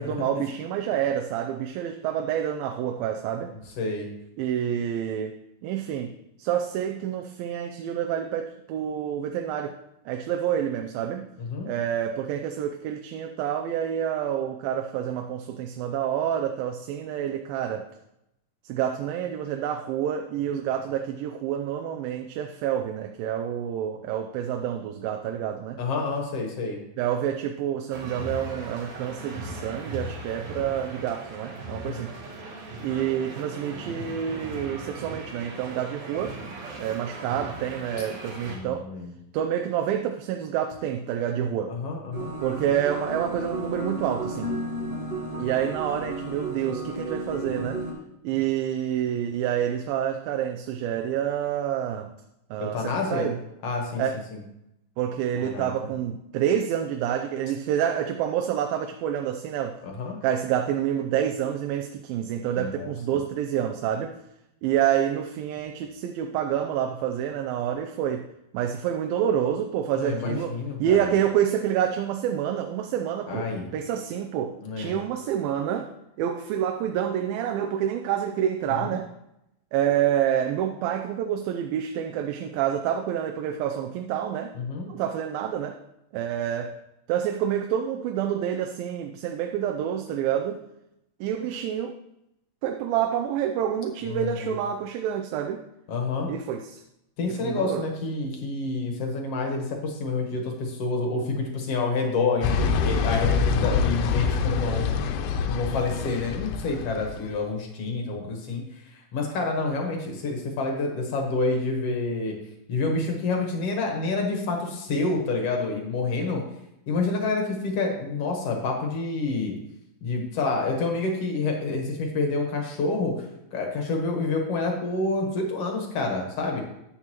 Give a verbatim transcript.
domar o bichinho, mas já era, sabe? O bicho ele tava dez anos na rua quase, sabe? Sei. E, enfim, só sei que no fim a gente decidiu levar ele pra, pro veterinário. A gente levou ele mesmo, sabe? Uhum. É, porque a gente quer saber o que, que ele tinha e tal, e aí a, o cara fazer uma consulta em cima da hora, tal assim, né? Ele, cara, esse gato nem é de você da rua, e os gatos daqui de rua normalmente é felve, né? Que é o, é o pesadão dos gatos, tá ligado, né? Aham, uhum, sei, sei. Felve é tipo, se eu não me engano, é um, é um câncer de sangue, acho que é pra, de gato, não é? É uma coisa assim. E transmite sexualmente, né? Então, gato de rua, é machucado, tem, né? Transmite, então... Então meio que noventa por cento dos gatos tem, tá ligado? De rua. Uhum, uhum. Porque é uma, é uma coisa, um número muito alto, assim. E aí na hora a gente, meu Deus, o que, que a gente vai fazer, né? E, e aí eles falaram, cara, a gente sugere a... a eutanásia? Ah, sim, é, sim, sim. Porque ele tava com treze anos de idade, eles fizeram, tipo, a moça lá tava tipo olhando assim, né? Uhum. Cara, esse gato tem no mínimo dez anos e menos que quinze, então deve ter com uns doze, treze anos, sabe? E aí no fim a gente decidiu, pagamos lá pra fazer, né, na hora e foi. Mas foi muito doloroso, pô, fazer eu aquilo. Imagino, e aquele, eu conheci aquele gato, tinha uma semana, uma semana, pô. Ai. Pensa assim, pô, Ai. tinha uma semana, eu fui lá cuidando dele, nem era meu, porque nem em casa ele queria entrar, né? É, meu pai, que nunca gostou de bicho, tem bicho em casa, tava cuidando dele porque ele ficava só no quintal, né? Uhum. Não tava fazendo nada, né? É, então assim, ficou meio que todo mundo cuidando dele, assim, sendo bem cuidadoso, tá ligado? E o bichinho foi lá pra morrer, por algum motivo, uhum. ele achou lá aconchegante, sabe? Uhum. E foi isso. Tem esse negócio, né, que, que certos animais, eles se aproximam de outras pessoas, ou ficam, tipo assim, ao redor, e vão falecer, né? Não sei, cara, assim, algum instinto, alguma coisa assim. Mas, cara, não, realmente, você, você fala dessa dor aí de ver, de ver o bicho que realmente nem era, nem era de fato seu, tá ligado? E morrendo. Imagina a galera que fica, nossa, papo de, de, sei lá, eu tenho uma amiga que recentemente perdeu um cachorro, o cachorro viveu com ela por dezoito anos, cara, sabe?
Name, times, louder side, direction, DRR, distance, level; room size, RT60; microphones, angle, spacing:
voice 1, 0.0-3.5 4.4-5.4 5.6-6.1 6.4-9.8 10.1-11.3 11.6-17.9 18.6-25.8 27.0-32.1 32.8-36.4 36.8-38.9 39.3-41.7 42.4-44.5 45.4-47.9 48.2-52.1 52.5-53.4 54.0-54.2 55.0-59.8 60.2-64.2 64.6-68.3 68.5-79.1 79.7-84.5 84.9-85.8 86.1-86.8 87.1-90.6 91.2-92.0 92.6-95.6 96.3-96.8 97.3-97.9, right 9 dB, 85° right, 5 dB, 2.3 m, -28 dB
voice 2, 3.8-4.1 11.4-11.7 25.8-26.8 31.8-32.0 38.5-39.1 41.7-42.3 52.6-53.3 53.6-54.0 54.3-54.4 55.4-55.9 59.8-60.2 62.6-62.9 70.0-71.1 73.3-73.6 74.6-75.0 84.6-84.9 94.0-94.5 95.9-96.3 97.2-104.9 105.5-108.6 109.1-112.3 112.7-116.4 116.9-119.5 120.0-123.1 123.5-126.6, left 3 dB, 60° left, 1 dB, 1.8 m, -28 dB
sound 1, 27.9-38.6, right 2 dB, 60° right, 2.3 m, -38 dB
sound 2, 42.1-47.9, right 1 dB, 25° right, 0.8 m, -33 dB
sound 3, 102.4-107.2, left 5 dB, 80° left, 2.2 m, -26 dB
10.5 x 8.1 x 3.0 m, 0.83 s
omnidirectional pair, 4.1 m